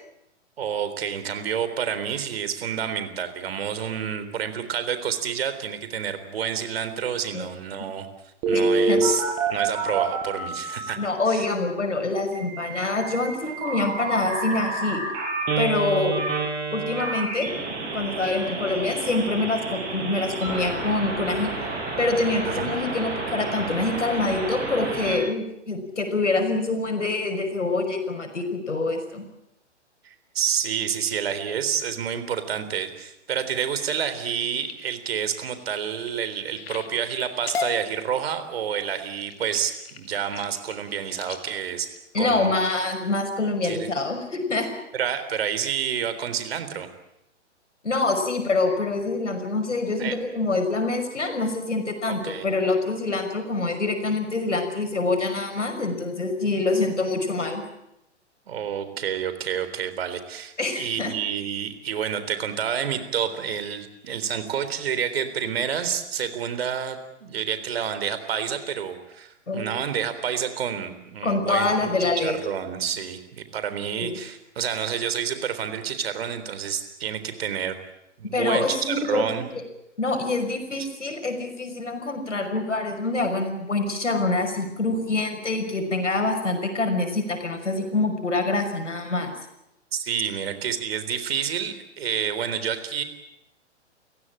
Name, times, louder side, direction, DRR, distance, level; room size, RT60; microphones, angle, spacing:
voice 1, 0.6-8.1 8.5-9.2 9.5-11.5 22.5-22.7 30.0-41.9 42.2-42.6 43.6-43.9 44.9-46.9 50.0-50.2 52.1-52.5 58.5-77.8 78.2-79.5 89.9-93.0, right 8 dB, 55° right, 11 dB, 3.8 m, -29 dB
Telephone, 8.4-10.9 12.3-25.2, right 3 dB, 25° right, 6.8 m, -28 dB
voice 2, 11.0-15.0 15.6-16.2 16.7-17.5 17.8-21.5 22.0-29.3 42.1-44.7 47.8-57.6 60.6-61.1 69.5-69.7 71.2-72.4 74.0-74.2 78.2-79.2 80.0-89.3, left 3 dB, 80° left, 5 dB, 5.9 m, -25 dB
sound 1, 34.3-43.0 43.6-43.9 44.3-44.7 45.2-45.3 45.6-45.7, left 6 dB, 55° left, 2.7 m, -38 dB
29.5 x 16.0 x 8.8 m, 0.85 s
figure-of-eight pair, 120°, 36 cm